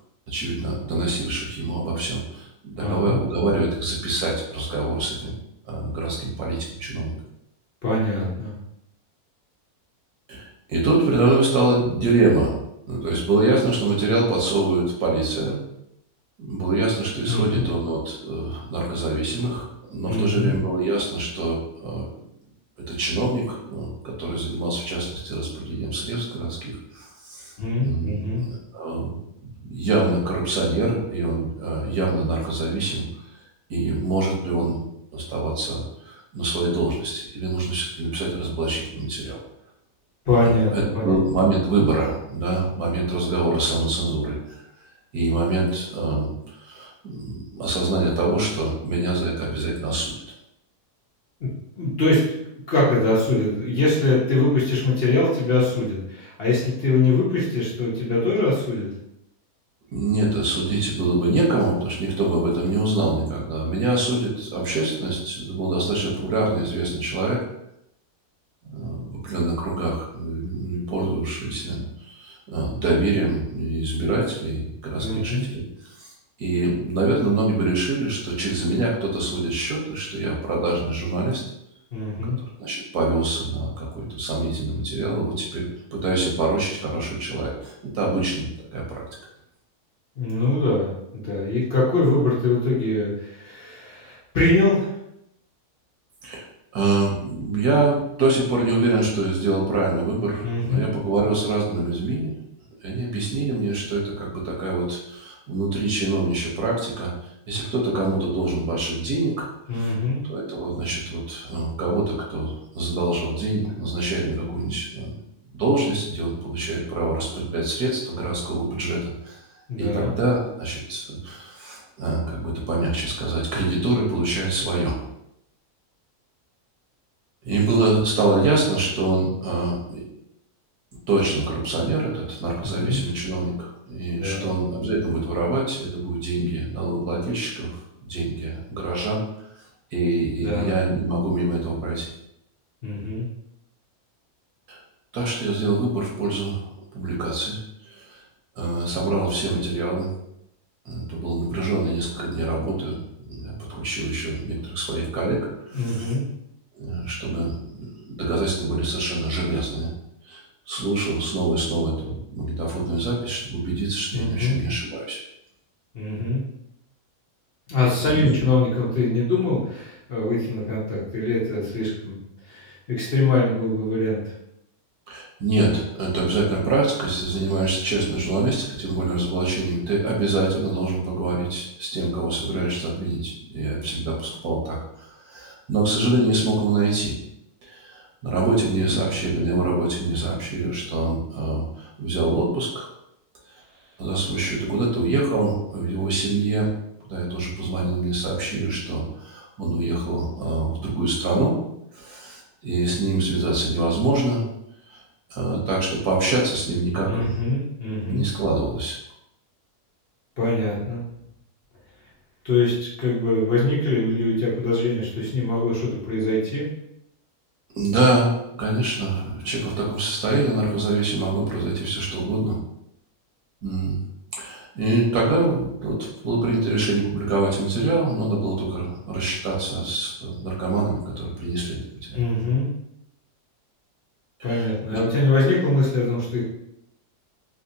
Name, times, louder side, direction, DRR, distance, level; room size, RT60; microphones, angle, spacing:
voice 1, 0.3-5.3 5.7-7.1 10.3-12.6 12.9-15.6 16.4-22.3 22.9-27.5 27.8-29.1 29.7-33.1 33.7-34.8 35.1-39.4 40.4-44.6 45.1-50.2 59.9-67.4 68.7-75.6 76.0-76.1 76.4-81.4 82.2-82.3 82.6-85.6 85.9-89.0 96.2-96.4 96.7-102.3 102.8-110.0 110.2-115.1 115.5-119.4 119.8-124.9 127.4-130.0 131.1-139.2 139.9-142.1 144.7-144.8 145.1-146.6 146.9-148.2 148.6-150.1 150.8-155.4 155.7-156.1 156.7-159.9 160.2-165.2 168.1-168.4 175.1-187.1 187.7-192.9 194.0-196.7 197.1-201.6 201.9-204.4 204.9-205.0 205.3-207.4 208.1-209.0 217.8-222.6 223.6-224.0 224.3-231.8 232.1-232.2 234.4-235.0, right 3 dB, 90° right, -2 dB, 1.5 m, -25 dB
voice 2, 2.8-3.2 7.8-8.5 17.3-17.6 20.1-20.5 27.6-28.4 40.3-41.2 51.4-51.5 51.8-52.4 52.7-58.9 75.0-75.4 81.9-82.4 90.2-94.9 100.4-100.9 109.7-110.2 119.7-120.1 132.6-133.0 134.2-134.5 140.4-140.7 142.8-143.3 155.7-156.2 164.1-164.6 165.9-166.4 167.7-172.2 172.5-174.3 188.8-189.1 207.1-208.2 210.4-211.0 212.4-216.7 232.1-232.7 234.4-236.4, left 2 dB, 45° left, -5 dB, 1.0 m, -23 dB
3.5 x 2.7 x 2.7 m, 0.78 s
omnidirectional pair, 1.6 m